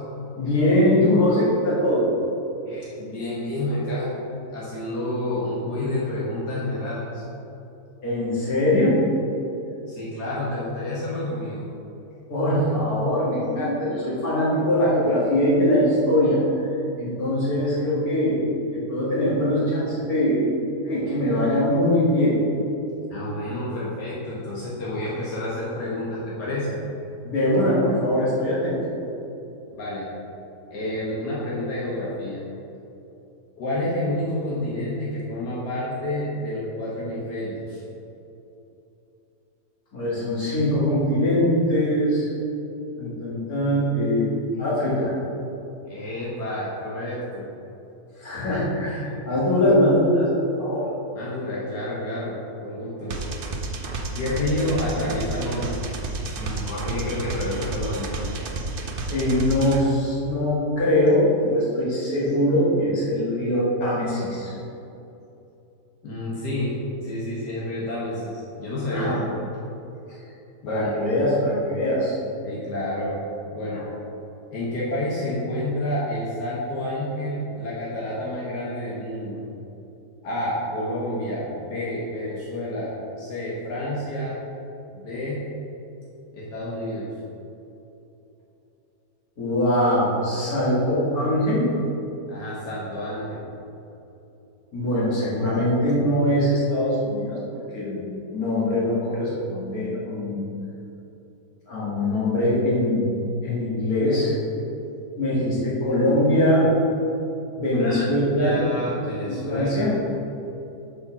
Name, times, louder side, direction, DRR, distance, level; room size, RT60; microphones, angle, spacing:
voice 1, 0.3-2.1 2.7-2.8 8.0-9.1 12.3-16.4 17.0-18.4 18.7-20.4 20.7-22.4 27.2-28.8 39.9-42.3 43.0-45.1 48.2-50.3 50.6-50.9 59.1-64.5 68.9-69.2 70.7-72.2 73.7-73.8 89.4-91.7 94.7-100.4 101.7-103.0 103.4-104.4 105.2-106.7 107.6-108.6 109.2-109.9, left 1 dB, 60° left, -7 dB, 2.6 m, -22 dB
voice 2, 2.7-4.2 4.5-7.2 9.9-11.7 23.1-26.8 29.8-30.1 30.7-32.4 33.6-37.8 45.9-47.5 51.1-53.2 54.1-56.0 56.4-58.3 66.0-66.7 67.0-69.2 70.6-70.9 72.4-73.2 73.5-73.8 74.5-79.4 80.2-84.4 84.9-85.4 86.3-87.1 92.3-93.4 107.8-108.1 108.4-109.9, left 1 dB, 85° left, -7 dB, 1.9 m, -29 dB
sound 1, 53.1-59.8, right 2 dB, 55° right, 0.6 m, -31 dB
6.6 x 5.5 x 6.0 m, 2.9 s
omnidirectional pair, 1.7 m